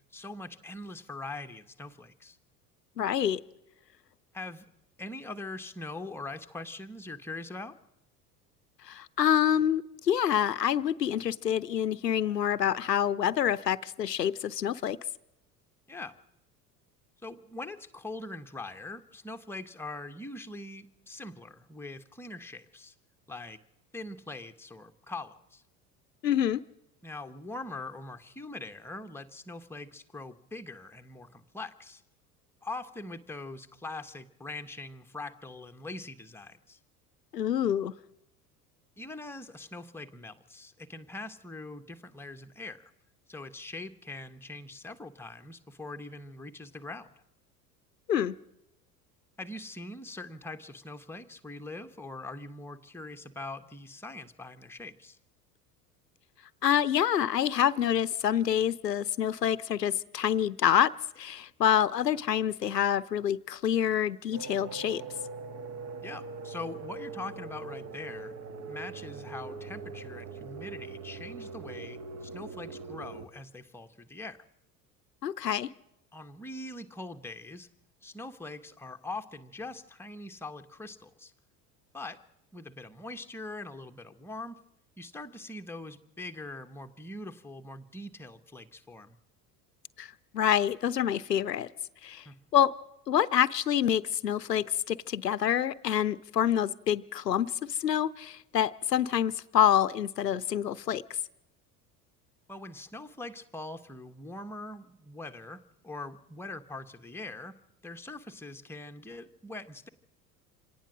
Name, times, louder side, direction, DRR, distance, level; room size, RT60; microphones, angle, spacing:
voice 1, 0.1-2.4 4.3-4.6 5.0-7.8 15.9-16.2 17.2-22.9 23.3-23.6 23.9-25.6 27.0-32.0 32.6-36.8 39.0-42.9 43.3-47.1 49.4-55.2 66.0-68.3 68.7-74.4 76.1-77.7 78.0-81.3 81.9-82.2 82.5-84.6 85.0-89.2 92.2-92.4 102.5-107.5 107.8-109.9, left 2 dB, 5° left, 5 dB, 1.2 m, -42 dB
voice 2, 3.0-3.4 8.8-15.0 26.2-26.6 37.3-37.9 48.1-48.3 56.6-65.0 75.2-75.7 90.0-91.7 92.0-92.3 92.5-92.7 93.1-101.0, left 10 dB, 80° left, 19 dB, 0.7 m, -27 dB
sound 1, 64.3-73.3, right 4 dB, 35° right, 1.6 m, -42 dB
25.5 x 18.0 x 6.3 m, 0.84 s
figure-of-eight pair, 70°, 48 cm